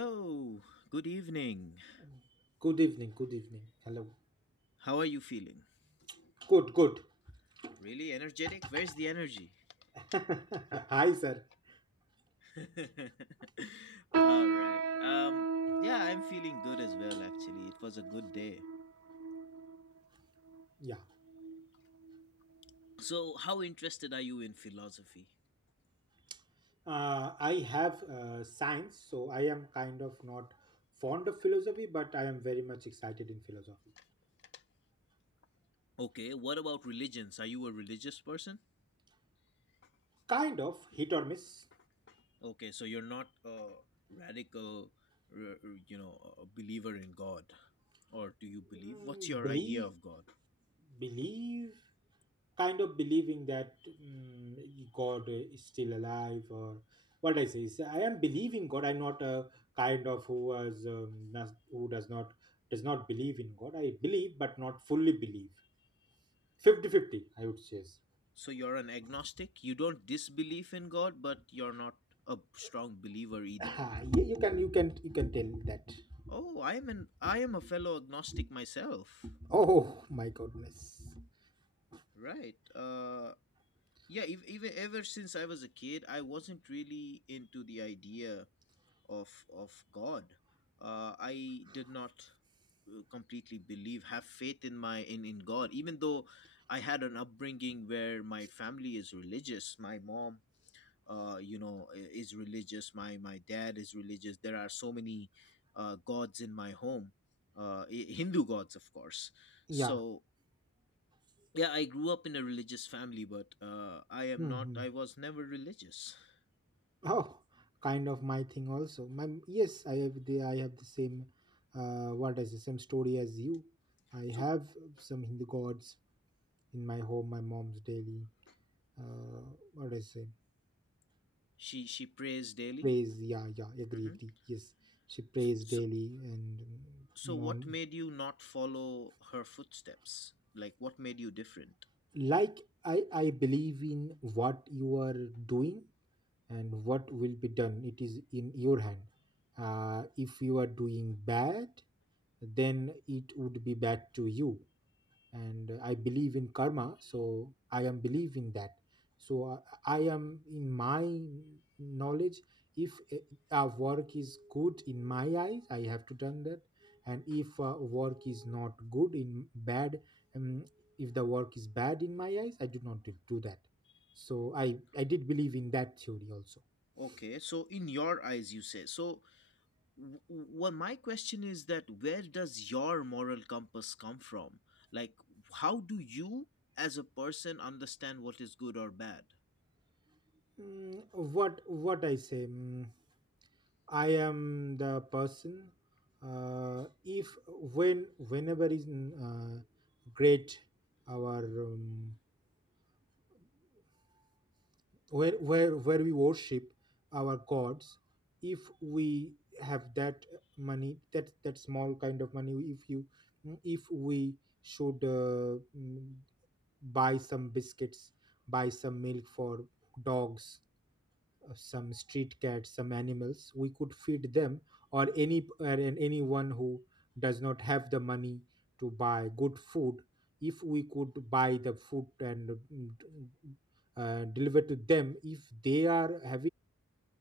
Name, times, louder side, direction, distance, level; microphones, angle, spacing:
voice 1, 0.0-2.0 4.8-5.6 6.1-6.3 7.8-9.5 12.4-13.1 13.6-15.5 15.8-18.6 23.0-25.2 34.5-34.6 36.0-38.6 40.9-41.0 42.1-42.2 42.4-43.8 44.1-44.9 45.3-47.7 48.1-50.2 68.4-72.0 72.3-73.8 76.3-79.3 82.2-83.4 84.1-88.5 89.1-90.3 90.8-92.3 92.9-100.4 100.7-107.1 107.5-110.2 111.5-116.3 124.3-124.5 131.6-132.9 133.9-134.2 135.7-135.8 137.1-141.7 177.0-179.4 180.0-184.6 184.9-186.4 186.8-189.2, left 3 dB, 55° left, 1.7 m, -40 dB
voice 2, 2.6-4.1 6.4-7.0 7.6-7.8 8.5-8.6 9.9-11.4 11.7-11.8 20.8-21.0 26.9-30.5 31.0-33.8 40.3-41.6 48.8-49.9 51.0-51.8 52.6-56.8 57.2-59.5 59.8-62.3 62.7-65.5 66.6-67.9 73.6-76.0 78.3-78.5 79.2-81.3 81.9-82.0 109.7-109.9 114.4-114.8 117.0-117.4 117.8-121.3 121.7-123.6 124.1-125.9 126.7-128.3 129.0-130.3 132.8-134.7 135.1-137.7 142.1-145.9 146.5-149.1 149.6-151.7 152.4-154.6 155.3-158.7 159.3-162.4 162.8-163.2 163.5-166.6 167.1-170.0 170.3-170.7 171.0-173.6 174.2-176.4 190.6-192.9 193.9-195.7 196.2-199.6 200.2-200.6 201.1-202.2 203.4-203.5 205.1-206.7 207.1-207.9 208.4-213.1 213.4-214.4 214.6-216.2 216.8-218.1 218.5-219.7 220.0-220.6 221.4-224.6 224.9-226.8 227.2-228.4 228.8-230.0 230.4-233.6 234.0-236.5, right 1 dB, 20° right, 4.1 m, -35 dB
sound 1, 14.1-19.8 20.5-20.6 21.3-21.6 22.0-22.2 22.9-23.0, right 5 dB, 70° right, 0.6 m, -34 dB
head